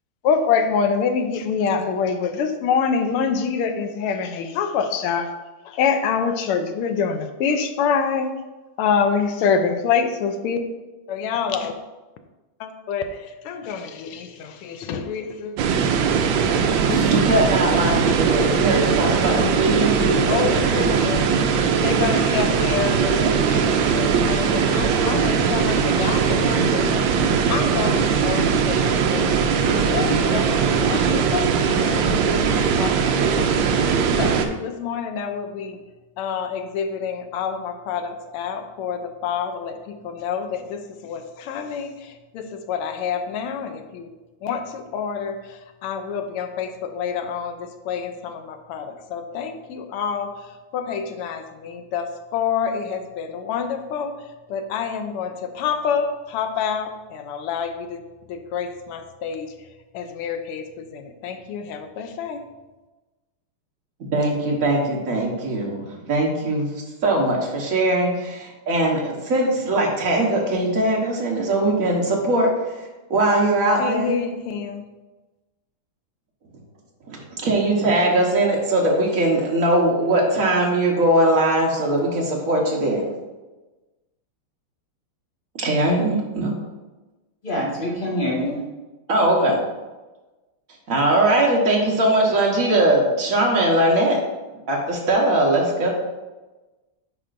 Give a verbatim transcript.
Well, great morning. Let me get me out the way. But this morning, Longita is having a pop-up shop at our church. We're doing a fish fry. Uh, we're serving plates with fish. So y'all are, but I'm gonna get me some fish and grits. They're gonna be up there. This morning I will be uh, exhibiting all of my products out for the fall to let people know that this is what's coming. This is what I have now, and if you want to order, I will be on Facebook later on displaying some of my products. So thank you all for patronizing me thus far. It has been wonderful, but I am going to pop up, pop out, and allow you to, to grace my stage as Mary Kay is presented. Thank you and have a blessed day. Thank you, thank you, thank you. Thank you so much for sharing. And since, like, tag up, can you tag us in it so we can support while you're out Can't there? hear you, Kim. Can you tag us in it so that we can know what time you're going live so that we can support you there? Can y'all hear me? No. Yes, we can hear you. Oh, okay. All righty. Thank you so much, Longita, Sharma, and Lynette. Doctor Stella, let's go.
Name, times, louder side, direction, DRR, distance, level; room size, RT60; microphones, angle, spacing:
voice 1, 0.2-5.3 5.7-8.3 8.8-10.6 11.1-11.7 12.6-15.6 16.9-17.2 19.3-20.0 20.3-35.8 36.2-44.1 44.4-58.0 58.3-59.5 59.9-62.5 73.8-74.9, left 6 dB, 90° left, 7 dB, 1.6 m, -27 dB
sound 1, 15.6-34.5, right 6 dB, 75° right, 1.2 m, -20 dB
voice 2, 17.1-20.5 64.1-66.7 67.0-74.1 77.1-83.0 85.6-86.5 89.1-89.6 90.9-94.2 94.7-95.9, right 1 dB, 45° right, -1 dB, 1.3 m, -20 dB
voice 3, 87.4-88.6, left 1 dB, 25° left, -5 dB, 1.7 m, -25 dB
9.9 x 4.4 x 2.5 m, 1.2 s
omnidirectional pair, 2.4 m